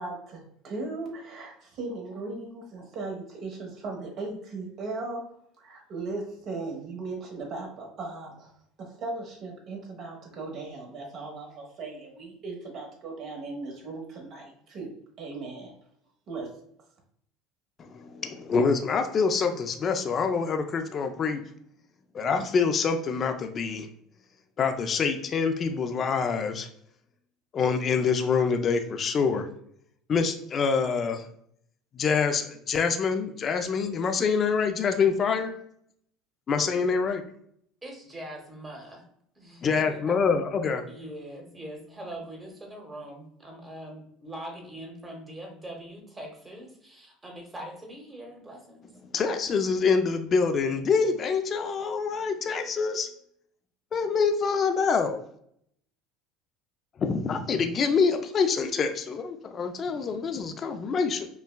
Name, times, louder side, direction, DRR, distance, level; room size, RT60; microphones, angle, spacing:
voice 1, 0.0-5.3 5.6-8.5 8.8-14.9 15.2-15.7 16.3-16.5, right 3 dB, 55° right, 0 dB, 1.1 m, -37 dB
voice 2, 17.8-21.4 22.1-23.9 24.6-26.7 27.5-29.5 30.1-31.3 31.9-35.5 36.5-37.2 39.6-40.8 49.0-53.1 53.9-55.2 57.0-61.3, left 5 dB, 35° left, 6 dB, 0.4 m, -26 dB
voice 3, 37.8-39.0 39.3-40.2 40.9-48.9, right 1 dB, 15° right, 1 dB, 1.1 m, -42 dB
5.4 x 2.3 x 2.2 m, 0.69 s
supercardioid pair, 110°, 0 cm